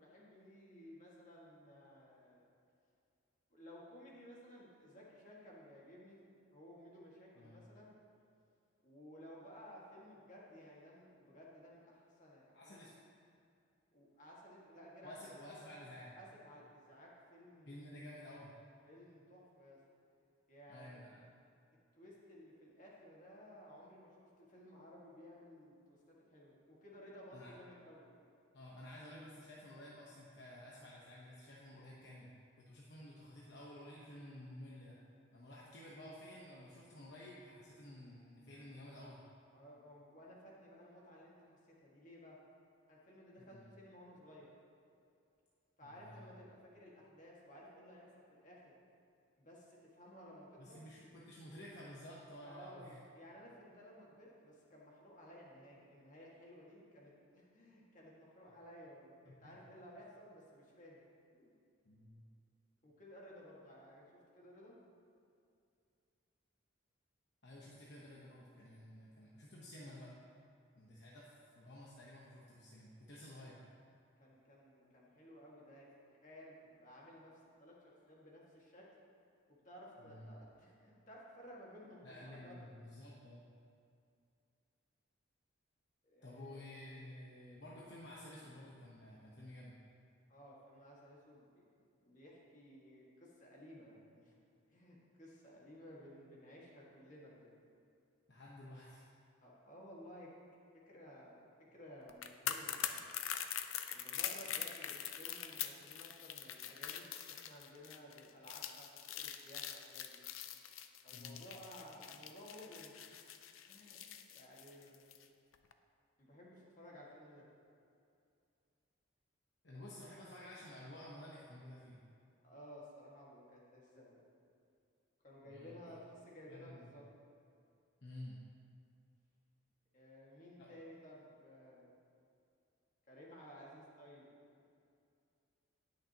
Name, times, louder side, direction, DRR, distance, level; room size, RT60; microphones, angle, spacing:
voice 1, 0.0-2.4 3.5-7.9 8.8-12.9 13.9-15.7 16.1-18.0 18.8-19.8 20.5-21.0 22.0-28.1 39.5-42.4 42.9-44.5 45.8-48.8 49.4-50.8 52.5-61.0 61.3-61.5 62.8-64.8 74.2-78.9 79.7-82.6 86.0-87.1 90.3-91.6 92.0-94.3 94.7-97.6 99.4-100.3 100.9-103.0 103.9-110.2 111.0-113.3 113.6-114.0 114.3-115.3 116.2-117.5 122.4-124.2 125.2-127.1 129.9-131.9 133.1-134.6, equal, 40° left, -4 dB, 1.9 m, -56 dB
voice 2, 7.4-7.7 12.5-12.9 15.0-16.1 17.7-18.5 20.7-21.2 27.3-27.5 28.5-32.3 32.7-35.0 35.3-39.2 43.4-43.7 45.8-46.3 50.6-53.0 59.3-59.6 61.8-62.2 67.4-70.1 70.8-73.6 80.0-80.4 82.0-83.4 86.2-89.7 98.3-99.1 111.1-111.5 119.6-122.0 125.4-125.8 126.5-126.9 128.0-128.4 130.6-130.7, left 1 dB, 55° left, -6 dB, 1.1 m, -53 dB
sound 1, 102.1-115.2 115.5-115.7, left 10 dB, 80° left, 0.5 m, -43 dB
19.0 x 6.5 x 2.9 m, 2.4 s
head